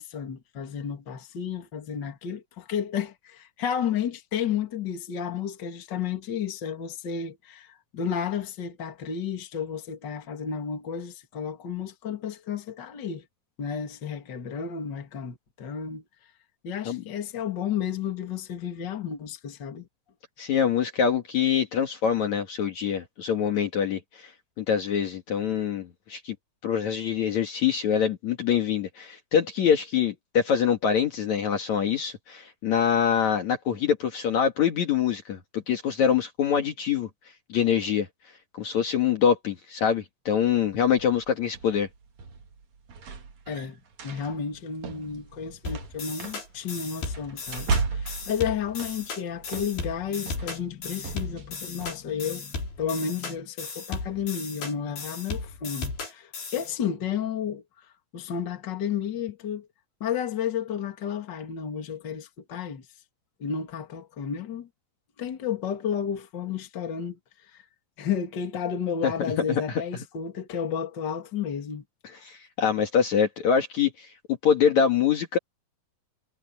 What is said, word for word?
dançando, fazendo um passinho, fazendo aquilo, porque tem- realmente tem muito disso. E a música é justamente isso, é você, do nada você tá triste ou você tá fazendo alguma coisa, você coloca uma música quando pensa que você tá livre, né? Se requebrando, vai cantando. E acho que esse é o bom mesmo de você viver a música, sabe? Sim, a música é algo que transforma, né, o seu dia, o seu momento ali, muitas vezes. Então, acho que processo de exercício, ela é muito bem-vinda. Tanto que, acho que, até fazendo um parênteses, né, em relação a isso, na, na corrida profissional é proibido música, porque eles consideram a música como um aditivo de energia, como se fosse um doping, sabe? Então, realmente a música tem esse poder. É, é realmente um conhecimento que eu não tinha noção, sabe? Mas é realmente é aquele gás que a gente precisa, porque, nossa, eu, pelo menos eu, se eu for pra academia, eu não levar meu fone. E assim, tem o, o som da academia e tudo, mas às vezes eu tô naquela vibe, não, hoje eu quero escutar isso. E não tá tocando. Eu não tem que eu boto logo o fone estourando. Quem tá do meu lado às vezes até escuta que eu boto alto mesmo. Ah, mas tá certo. Eu acho que o poder da música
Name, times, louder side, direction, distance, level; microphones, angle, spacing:
voice 1, 0.0-13.2 13.6-16.0 16.6-19.9 43.5-57.6 58.1-59.7 60.0-62.9 63.4-64.7 65.2-67.2 67.5-67.6 68.0-71.8, left 7 dB, 35° left, 2.4 m, -32 dB
voice 2, 20.4-24.3 24.6-26.4 26.6-37.1 37.5-38.1 38.6-41.9 69.0-69.1 69.5-69.6 72.2-74.1 74.4-75.4, left 7 dB, 55° left, 2.7 m, -24 dB
sound 1, 40.4-51.9, right 4 dB, 50° right, 3.4 m, -36 dB
sound 2, 45.7-56.7, left 4 dB, 85° left, 8.2 m, -36 dB
omnidirectional pair, 4.3 m